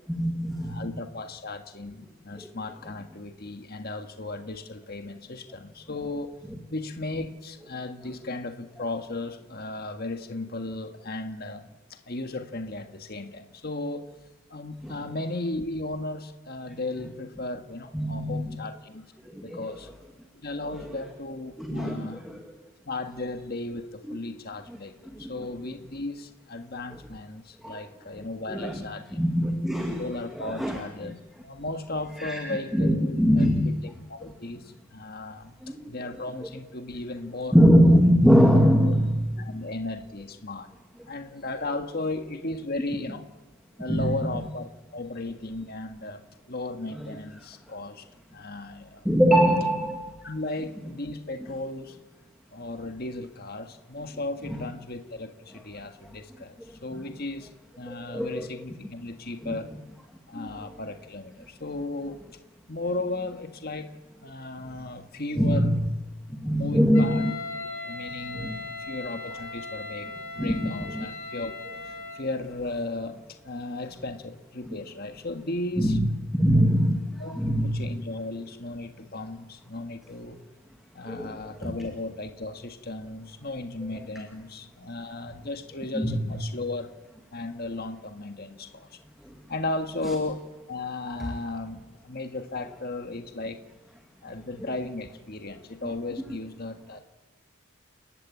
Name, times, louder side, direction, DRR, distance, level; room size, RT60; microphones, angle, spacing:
voice 1, 0.1-0.9 14.8-15.0 16.7-16.8 17.9-18.6 19.3-19.6 20.6-20.7 21.6-22.4 24.1-24.2 25.1-25.5 27.6-27.8 28.5-28.8 29.2-30.0 30.4-31.1 32.2-33.7 35.6-35.8 37.5-39.4 43.9-44.3 49.0-50.2 54.5-54.6 56.9-57.0 57.9-58.5 59.4-59.5 60.3-60.5 65.3-65.8 66.3-67.3 68.3-68.6 70.4-71.1 74.7-74.8 75.8-76.1 76.4-77.1 77.3-77.9 81.1-81.7 85.9-86.2 91.2-91.3, equal, ahead, 2 dB, 2.1 m, -23 dB
voice 2, 0.6-6.4 6.7-14.1 14.5-19.0 19.4-19.9 20.3-22.2 22.9-29.3 30.0-31.1 31.4-37.6 38.8-38.9 39.4-40.7 41.1-43.2 43.8-46.2 46.5-48.1 48.3-49.1 50.2-52.0 52.5-57.5 57.8-59.7 60.3-62.2 62.7-63.9 64.2-65.7 66.5-67.2 67.8-71.6 71.8-73.2 73.4-76.0 77.2-80.4 80.9-86.9 87.3-89.0 89.5-90.4 90.7-93.6 94.2-97.0, left 2 dB, 45° left, 6 dB, 1.7 m, -35 dB
Wind instrument woodwind instrument, 66.9-72.3, left 3 dB, 80° left, 4.7 m, -38 dB
29.5 x 14.5 x 9.3 m, 1.1 s
head